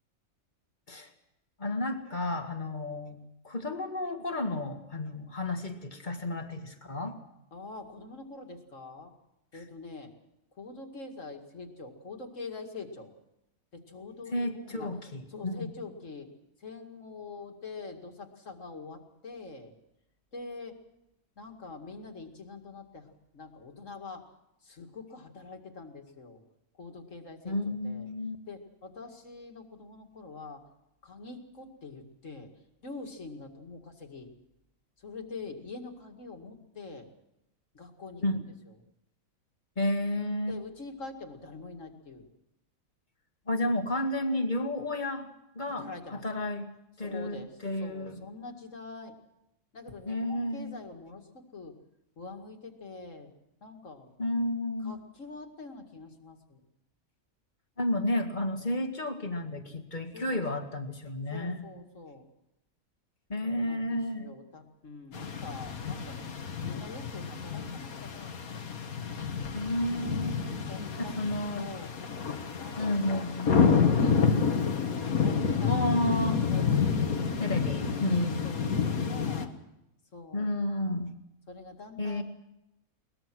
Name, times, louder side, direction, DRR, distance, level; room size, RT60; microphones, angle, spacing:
voice 1, 1.6-3.2 3.4-7.2 14.3-15.6 27.5-28.4 38.2-38.4 39.8-40.5 43.5-45.3 45.6-45.9 46.2-46.7 47.0-47.4 47.6-48.2 50.1-50.8 54.2-54.9 57.8-61.7 63.3-64.3 69.5-70.4 71.0-71.6 72.8-73.6 75.7-76.4 77.4-78.5 80.3-81.1 82.0-82.2, left 1 dB, 35° left, 6 dB, 2.1 m, -31 dB
voice 2, 7.5-9.1 9.5-10.1 10.5-13.1 13.7-14.9 15.3-16.3 16.6-19.7 20.3-20.8 21.4-24.2 24.6-26.4 26.7-28.1 28.5-30.6 31.0-32.5 32.8-34.3 35.0-37.1 37.7-38.4 40.5-42.3 45.7-46.2 47.0-49.1 49.7-51.8 52.2-53.3 53.6-54.1 54.8-56.6 60.1-60.7 61.3-62.3 63.4-66.3 66.6-68.8 70.3-71.2 71.6-71.9 72.5-73.2 73.5-74.3 75.2-75.7 76.0-77.4 78.0-79.5 80.1-80.5 81.5-82.2, left 3 dB, 60° left, 4 dB, 2.6 m, -45 dB
sound 1, 65.1-79.5, left 6 dB, 80° left, 2.0 m, -29 dB
22.5 x 20.0 x 6.2 m, 0.88 s
omnidirectional pair, 1.5 m